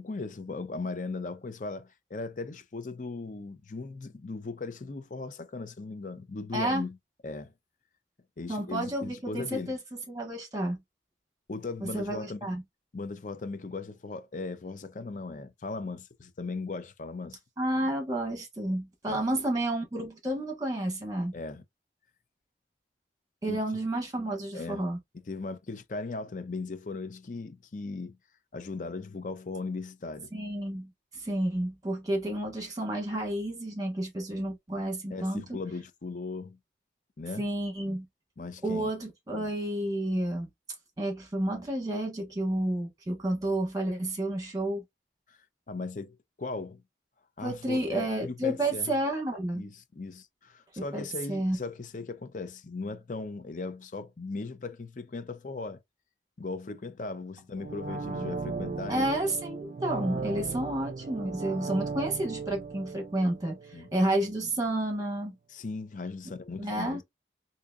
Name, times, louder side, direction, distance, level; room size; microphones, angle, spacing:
voice 1, 0.0-7.0 7.2-7.5 8.4-9.7 11.5-12.4 12.9-17.4 19.1-19.2 21.3-21.6 23.5-23.6 24.5-24.8 25.3-28.2 28.5-30.3 35.1-36.6 37.2-37.5 38.4-38.9 45.3-45.4 45.7-46.8 47.4-48.9 49.5-55.8 56.4-59.1 63.7-63.9 65.5-67.0, left 3 dB, 45° left, 0.5 m, -38 dB
voice 2, 6.5-6.8 8.5-9.8 10.1-10.8 11.8-12.6 17.6-21.4 23.4-25.0 30.3-35.4 37.4-38.0 38.6-40.5 41.0-44.8 47.4-49.7 50.9-51.6 58.9-65.3 66.6-67.0, right 1 dB, 20° right, 1.2 m, -30 dB
sound 1, 57.5-64.4 64.7-64.8, right 4 dB, 45° right, 0.4 m, -37 dB
3.9 x 2.7 x 2.4 m
head